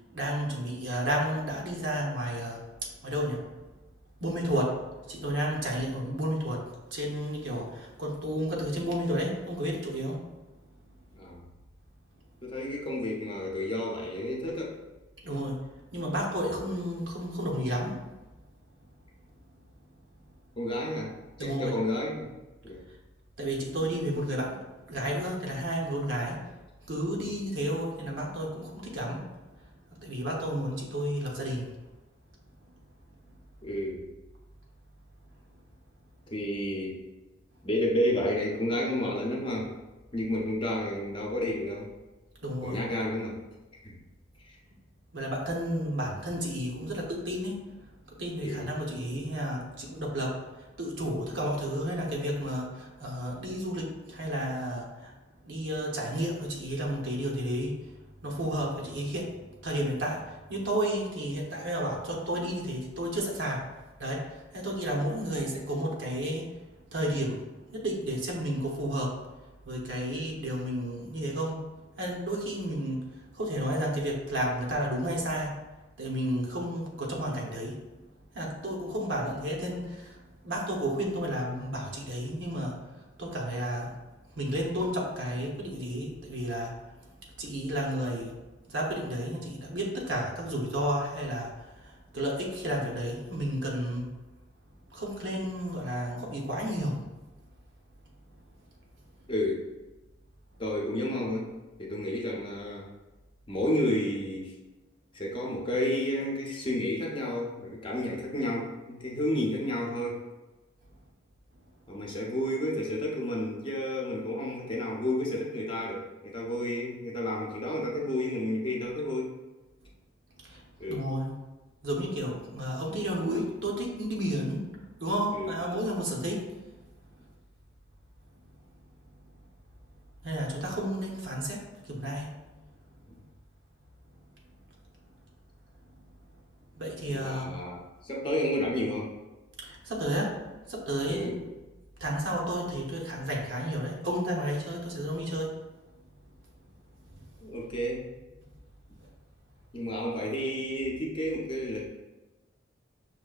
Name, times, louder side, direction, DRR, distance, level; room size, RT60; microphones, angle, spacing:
voice 1, 0.1-2.6 3.0-3.4 4.2-4.7 5.1-6.6 6.9-10.2 15.2-15.6 15.9-18.0 21.4-21.7 23.4-24.6 24.9-26.4 26.9-29.2 30.0-31.7 42.4-42.8 45.1-47.6 48.2-50.3 50.8-55.1 55.4-57.8 58.2-59.3 59.6-60.2 60.5-63.6 64.0-64.3 64.5-66.5 66.9-67.4 67.7-69.1 69.6-71.6 72.0-73.0 73.4-75.5 76.0-77.8 78.3-80.1 80.4-82.7 83.2-83.9 84.4-86.7 87.4-88.3 88.7-91.5 92.1-94.1 94.9-97.0 120.5-120.6 120.9-121.3 121.8-124.7 125.0-126.4 130.2-132.3 136.8-137.5 139.6-140.3 140.7-141.4 142.0-145.6, equal, 75° right, -2 dB, 0.8 m, -32 dB
voice 2, 11.2-11.5 12.4-14.8 20.6-21.1 21.4-22.3 22.6-22.8 27.2-27.3 33.6-34.0 36.3-37.0 37.6-39.7 40.1-41.9 42.6-43.4 43.8-44.0 44.4-44.5 48.4-48.7 99.3-99.6 100.6-101.5 101.8-102.9 103.5-104.5 105.1-110.2 111.9-119.3 120.8-121.0 125.3-125.6 133.1-133.2 137.1-139.1 141.1-141.4 147.4-148.1 149.7-151.9, left 1 dB, 25° left, -2 dB, 0.7 m, -31 dB
5.8 x 2.7 x 2.3 m, 1.1 s
head